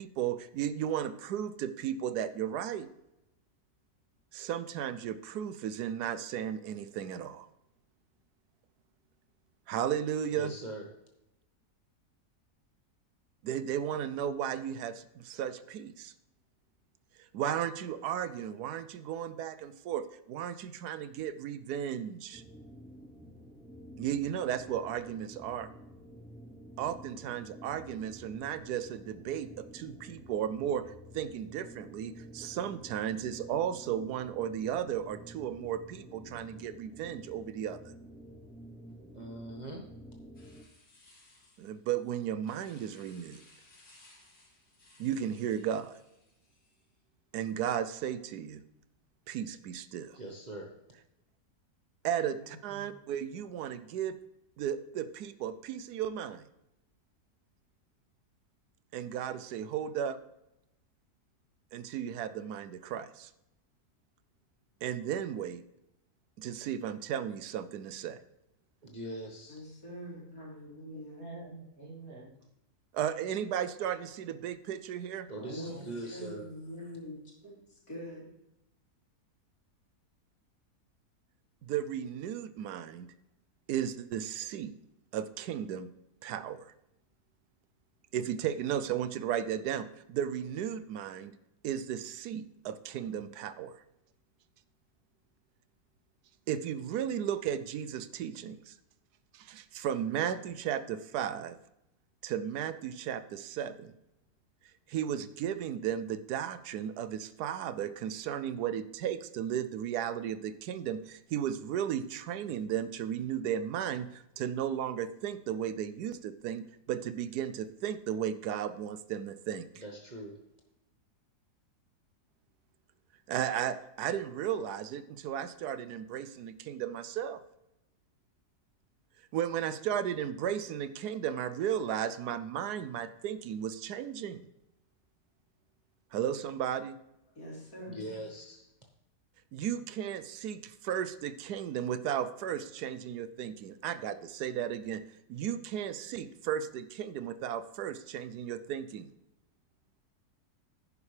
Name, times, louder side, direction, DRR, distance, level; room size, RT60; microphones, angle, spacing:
voice 1, 0.0-2.9 4.3-7.5 9.7-10.5 13.4-16.1 17.2-22.4 24.0-25.7 26.8-37.9 41.6-43.4 45.0-45.9 47.3-48.6 49.3-50.2 52.0-54.2 54.6-56.4 58.9-60.2 61.7-63.3 64.8-65.6 66.4-68.2 72.9-75.3 81.6-83.1 83.7-84.7 85.1-85.9 86.2-86.7 88.1-91.3 91.6-93.7 96.5-98.7 99.3-101.6 102.2-103.9 104.9-119.7 123.3-127.4 129.3-134.5 136.1-136.9 139.5-145.0 145.3-149.1, right 9 dB, 80° right, 13 dB, 1.1 m, -35 dB
voice 2, 10.3-10.8 39.1-39.9 50.1-50.7 68.8-69.6 75.3-76.4 119.8-120.3 137.9-138.7, right 1 dB, 30° right, 0 dB, 1.0 m, -42 dB
sound 1, 22.3-40.6, right 1 dB, ahead, 0.3 m, -51 dB
sound 2, 40.3-46.9, left 2 dB, 50° left, 3.4 m, -61 dB
voice 3, 52.4-52.9 70.9-72.4 75.4-76.0, right 2 dB, 65° right, -3 dB, 2.9 m, -47 dB
voice 4, 69.5-71.3 75.5-78.3 137.3-138.1, equal, 70° left, -4 dB, 4.1 m, -44 dB
10.5 x 9.9 x 3.2 m, 0.87 s
omnidirectional pair, 1.7 m